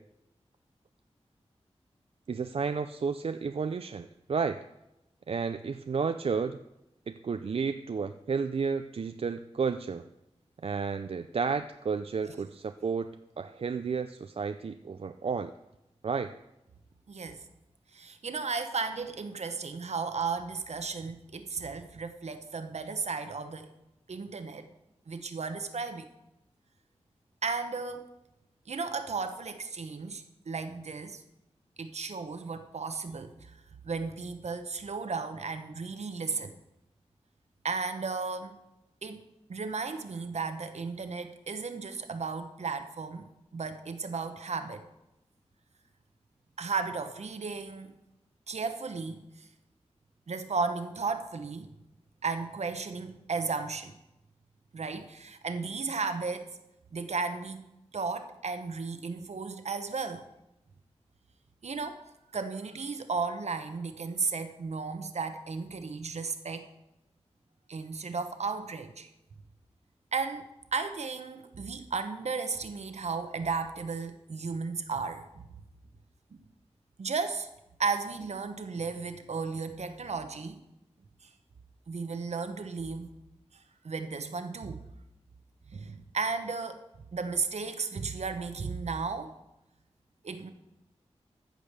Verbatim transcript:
is a sign of social evolution, right? And if nurtured, it could lead to a healthier digital culture, and that culture could support a healthier society overall, right? Yes. You know, I find it interesting how our discussion itself reflects the better side of the internet which you are describing. And uh, you know, a thoughtful exchange like this, it shows what possible when people slow down and really listen. And um, it reminds me that the internet isn't just about platform, but it's about habit, habit of reading carefully, responding thoughtfully, and questioning assumption, right? And these habits, they can be taught and reinforced as well. You know, communities online, they can set norms that encourage respect instead of outrage. And I think we underestimate how adaptable humans are. Just as we learn to live with earlier technology, we will learn to live with this one too. And uh, the mistakes which we are making now, it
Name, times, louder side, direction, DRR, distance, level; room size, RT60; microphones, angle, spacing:
voice 1, 2.3-4.6 5.3-6.6 7.1-10.1 10.6-13.1 13.4-15.5 16.0-16.3, right 5 dB, 60° right, 9 dB, 0.4 m, -32 dB
voice 2, 17.1-17.4 17.9-23.7 24.1-24.7 25.1-26.1 27.4-28.1 28.7-31.2 31.8-33.5 33.8-36.6 37.6-38.6 39.0-39.2 39.5-43.2 43.5-44.8 46.6-47.9 48.5-49.2 50.3-51.7 52.2-54.0 54.7-56.6 56.9-57.6 57.9-60.2 61.6-62.0 62.3-66.6 67.7-69.1 70.1-70.4 70.7-75.4 76.3-76.4 77.0-77.5 77.8-80.6 81.9-83.1 83.8-84.8 85.7-86.8 87.1-89.3 90.2-90.5, right 4 dB, 75° right, 9 dB, 1.0 m, -34 dB
14.5 x 5.1 x 6.6 m, 0.90 s
wide cardioid pair, 70°, 11 cm